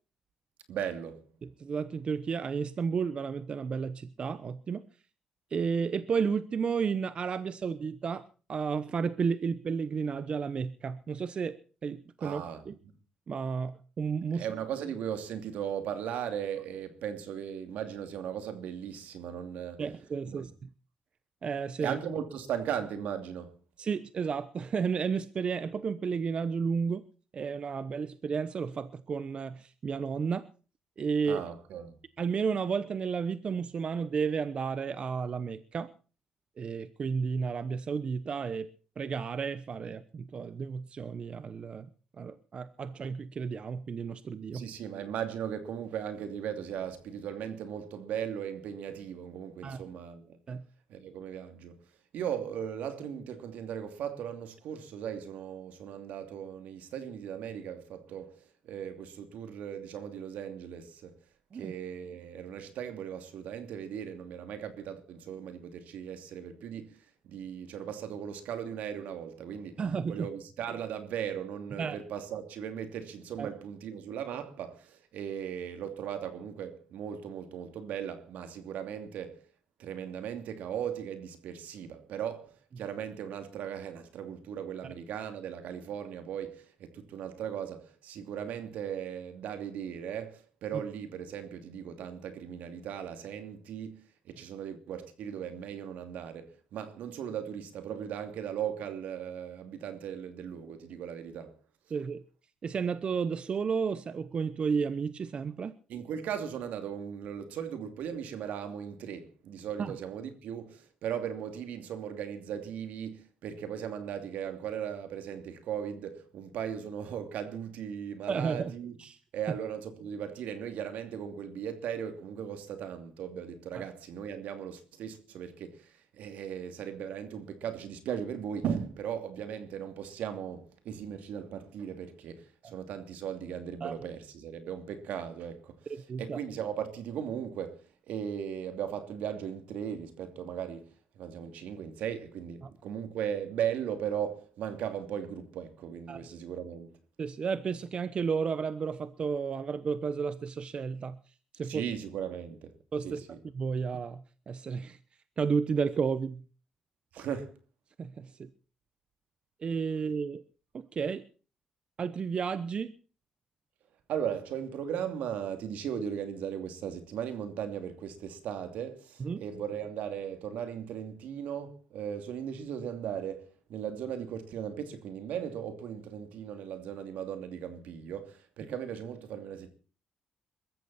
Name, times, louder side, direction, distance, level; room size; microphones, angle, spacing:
voice 1, 0.7-1.2 12.2-12.6 14.3-19.8 20.2-20.5 21.8-23.5 31.2-32.0 44.5-50.4 50.9-51.8 52.1-61.2 61.5-79.5 79.8-101.5 105.9-119.0 119.3-146.9 151.6-152.7 153.0-153.4 157.1-157.5 164.1-179.7, right 8 dB, 80° right, 2.8 m, -37 dB
voice 2, 1.4-4.8 5.5-8.2 8.5-12.7 13.3-14.5 19.8-20.5 21.4-22.0 23.8-27.0 27.3-30.5 31.0-31.4 32.2-35.9 36.6-38.7 39.0-41.9 42.2-44.7 49.6-49.9 50.5-50.6 61.5-61.7 69.8-70.3 71.8-72.0 73.4-73.5 101.9-102.2 102.6-105.7 109.8-109.9 118.3-118.7 119.0-119.2 123.7-123.8 133.8-133.9 135.9-136.4 146.1-146.2 147.2-151.2 151.5-151.8 152.9-153.2 153.5-155.0 155.4-156.4 158.0-158.5 159.6-160.4 160.7-161.2 162.0-162.9 169.2-169.4, right 6 dB, 45° right, 1.0 m, -32 dB
22.0 x 14.0 x 4.3 m
cardioid pair, 105°, 3 cm